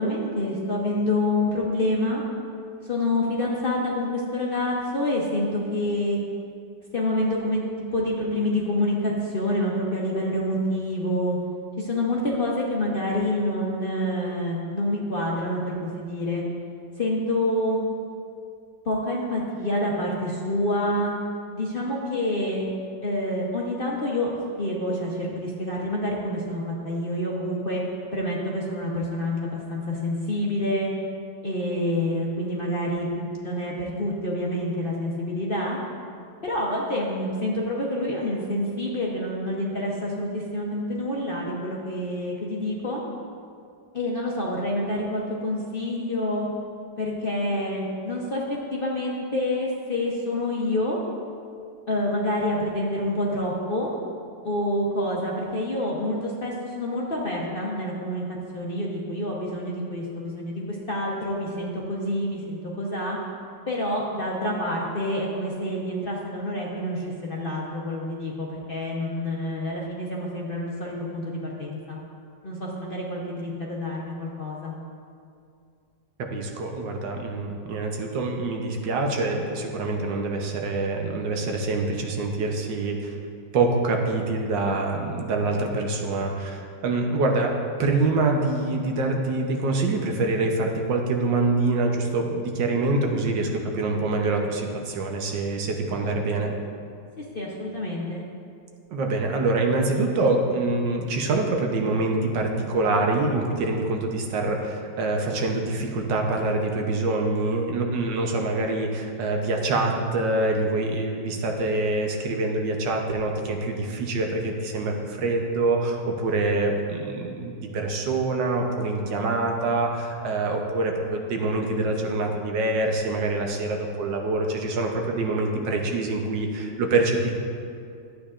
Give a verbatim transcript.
Ultimamente sto avendo un problema. Sono fidanzata con questo ragazzo e sento che stiamo avendo come un po' di problemi di comunicazione, ma proprio a livello emotivo. Ci sono molte cose che magari non, eh, non mi quadrano, per così dire. Sento poca empatia da parte sua. Diciamo che eh, ogni tanto io spiego, cioè cerco di spiegargli magari come sono fatta io. Io comunque premetto che sono una persona anche abbastanza sensibile e quindi magari non è per tutti ovviamente la sensibilità, però a volte mm, sento proprio che lui è un insensibile, che non, non gli interessa assolutamente nulla di quello che, che gli dico e non lo so, vorrei magari qualche consiglio perché non so effettivamente se sono io eh, magari a pretendere un po' troppo o cosa, perché io molto spesso sono molto aperta nelle comunicazioni, io dico io ho bisogno di questo, ho bisogno di quest'altro, mi sento così, mi sento cosà, però d'altra parte è come se gli entrasse da un orecchio e non uscisse dall'altro quello che dico, perché non- alla fine siamo sempre al solito punto di partenza. Non so se magari qualche dritta da darmi, qualcosa. Capisco, guarda, mhmm, innanzitutto mi dispiace, sicuramente non deve essere non deve essere semplice sentirsi poco capiti da dall'altra persona. Ehm, guarda, prima di di darti dei consigli preferirei farti qualche domandina giusto di chiarimento, così riesco a capire un po' meglio la tua situazione, se se ti può andare bene. Sì, sì, assolutamente. Va bene, allora innanzitutto, mhmm, ci sono proprio dei momenti particolari in cui ti rendi conto di star, ehm, facendo difficoltà a parlare dei tuoi bisogni? No mhmm, non so, magari, ehm, via chat, eh, gli vuoi vi state scrivendo via chat e noti che è più difficile perché ti sembra più freddo, oppure, mhmm, di persona, oppure in chiamata, ehm, oppure proprio dei momenti della giornata diversi, magari la sera dopo il lavoro, cioè ci sono proprio dei momenti precisi in cui lo percepi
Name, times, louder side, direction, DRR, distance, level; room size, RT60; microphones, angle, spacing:
voice 1, 0.0-2.2 2.9-6.2 6.9-11.4 11.8-16.4 17.0-17.8 18.8-21.1 21.5-22.7 23.0-24.3 24.6-27.8 28.1-30.9 31.4-35.8 36.4-43.0 43.9-46.5 47.0-48.4 48.7-51.0 51.9-53.9 54.4-58.2 58.5-63.2 63.7-72.0 72.4-74.7 92.6-92.9 96.0-96.5 97.2-98.2, left 1 dB, 45° left, -4 dB, 0.7 m, -27 dB
voice 2, 76.2-83.1 83.5-87.5 87.8-96.5 98.9-127.3, right 2 dB, 80° right, 2 dB, 1.6 m, -25 dB
12.0 x 8.4 x 2.5 m, 2.4 s
omnidirectional pair, 2.0 m